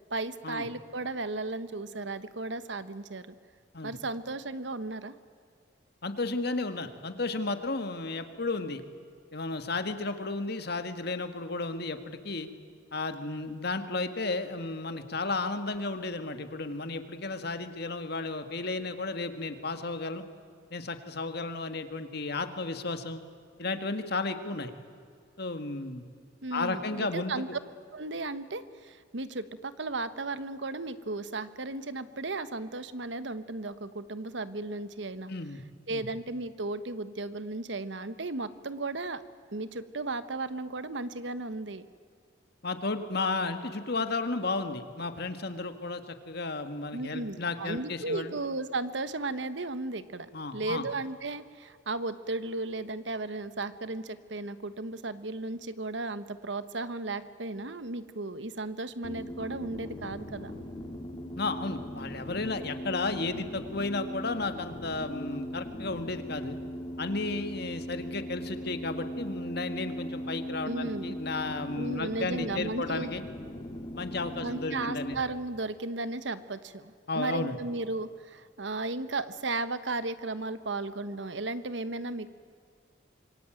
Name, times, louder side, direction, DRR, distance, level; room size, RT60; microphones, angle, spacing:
voice 1, 0.1-3.3 3.8-5.1 26.4-27.5 27.9-35.3 35.9-39.2 39.5-41.8 46.9-60.5 70.7-71.2 71.7-73.1 74.4-82.3, right 2 dB, 70° right, 13 dB, 1.2 m, -35 dB
voice 2, 6.0-8.8 9.3-12.5 12.9-20.2 20.7-23.2 23.6-24.7 25.4-26.0 26.5-27.5 35.3-35.6 35.9-36.1 42.6-48.3 50.3-50.9 61.4-66.6 67.0-73.2 73.9-75.2 77.1-77.6, left 3 dB, 60° left, 8 dB, 1.9 m, -33 dB
sound 1, 59.0-75.2, equal, 25° left, 2.4 m, -39 dB
26.0 x 23.5 x 9.1 m, 2.2 s
head